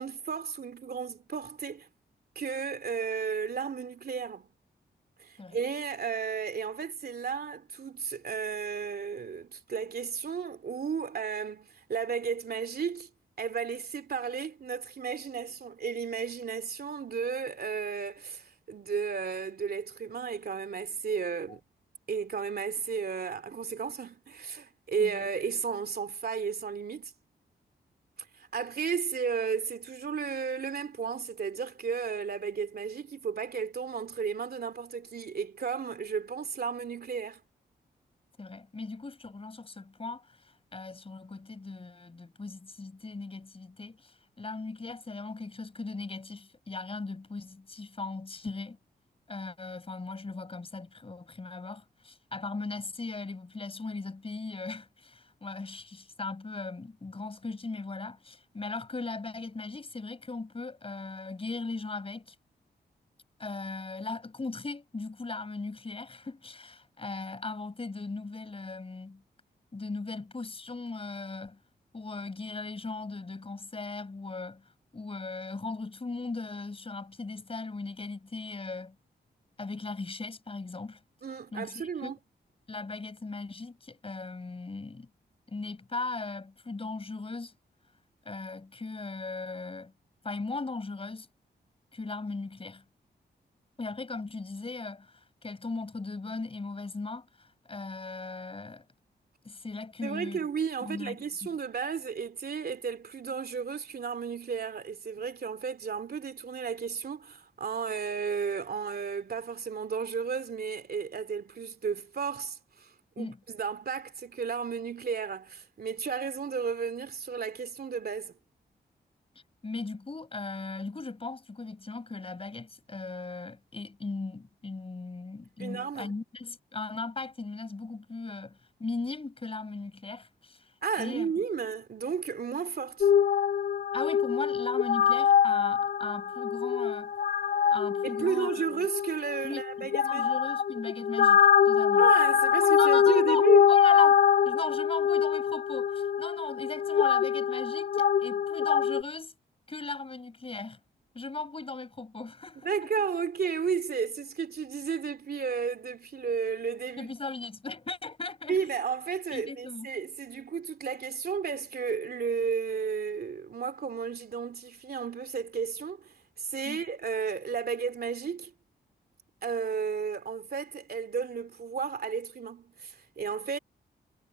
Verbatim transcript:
force ou une plus grande portée que euh, l'arme nucléaire. Ouais. Et, euh, et en fait, c'est là toute, euh, toute la question où euh, la baguette magique, elle va laisser parler notre imagination. Et l'imagination de, euh, de, euh, de l'être humain est quand même assez, euh, est quand même assez euh, à conséquence et, euh, et sans, sans faille et sans limite. Après, c'est euh, c'est toujours le, le même point, c'est-à-dire que euh, la baguette magique, il faut pas qu'elle tombe entre les mains de n'importe qui, et comme, je pense, l'arme nucléaire. C'est vrai. Mais du coup, je te rejoins sur ce point, euh, sur le côté de, de positivité et négativité. L'arme nucléaire, c'est vraiment quelque chose que de négatif. Il n'y a rien de positif à en tirer. Euh, Enfin, moi, je le vois comme ça du pri- au prime abord. À part menacer euh, les populations et les autres pays, euh, ouais, je- c'est un peu euh, grand ce que je dis, mais voilà. Mais alors que la baguette magique, c'est vrai qu'on peut euh, guérir les gens avec, euh, la, contrer du coup l'arme nucléaire, euh, inventer de nouvelles, euh, de nouvelles potions euh, pour euh, guérir les gens de, de cancer ou, euh, ou euh, rendre tout le monde euh, sur un piédestal ou une égalité euh, avec la richesse, par exemple. Mm, Donc c'est vrai que absolument. la baguette magique euh, n'est pas euh, plus dangereuse euh, que, euh, enfin, est moins dangereuse que l'arme nucléaire. Et après, comme tu disais, euh, qu'elle tombe entre de bonnes et mauvaises mains, euh, c'est là C'est vrai que que oui, en fait, on la a... question de base était, est-elle plus dangereuse qu'une arme nucléaire? Et c'est vrai qu'en fait, j'ai un peu détourné la question en, euh, en euh, pas forcément dangereuse, mais est- a-t-elle plus de force ou Mm. plus d'impact que l'arme nucléaire? Mais tu as raison de revenir sur la question de base. Mais du coup, euh, du coup, je pense du coup effectivement que la baguette euh, est une, une, Une une- a arme? une menace- un impact et une menace beaucoup plus euh, minime que l'arme nucléaire. Ah, Et minime, donc moins forte. ah oui, pour moi, l'arme nucléaire a, a un plus grand, euh, a un Et plus plus grand, dangereuse que le- oui, la est plus baguette magique. dangereuse qu'une baguette magique, totalement. Ah, c'est pas ce que Non, tu as non, dit au non, non, début. oh là là, non, je m'embrouille dans mes propos. Non, non, exactement, la baguette magique est plus dangereuse que l'arme nucléaire. Je m'embrouille dans mes propos. D'accord, ok, oui, c'est c'est ce que tu disais depuis, euh, depuis le, le début. Depuis cinq minutes. Oui, ben, en fait, euh, mais Exactement. c'est c'est du coup toute la question parce que le moi, comment j'identifie un peu cette question, Mm, c'est euh, la baguette magique. Euh, en fait, elle donne le pouvoir à l'être humain. Et en fait,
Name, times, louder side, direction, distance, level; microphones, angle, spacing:
voice 1, 0.0-1.9 2.3-4.5 5.2-13.1 13.4-21.6 22.1-27.1 28.4-37.4 81.2-82.2 100.0-118.4 125.6-126.1 130.8-133.1 138.0-140.3 142.0-143.6 152.6-157.1 158.5-168.5 169.4-173.6, right 6 dB, 60° right, 2.8 m, -33 dB
voice 2, 38.4-48.8 49.3-62.3 63.4-69.2 69.7-71.6 71.9-79.0 79.6-81.0 81.5-82.1 82.7-85.1 85.5-87.5 88.2-89.9 90.2-91.3 91.9-92.8 93.8-98.8 99.4-100.5 100.8-101.2 113.2-113.4 119.6-131.3 133.9-137.1 137.7-138.9 139.4-142.1 142.8-149.3 149.7-150.8 151.1-152.9 157.0-158.6 159.3-159.9 166.6-166.8, left 3 dB, 30° left, 7.8 m, -38 dB
sound 1, 133.0-149.0, left 8 dB, 60° left, 0.5 m, -24 dB
cardioid pair, 90°, 18 cm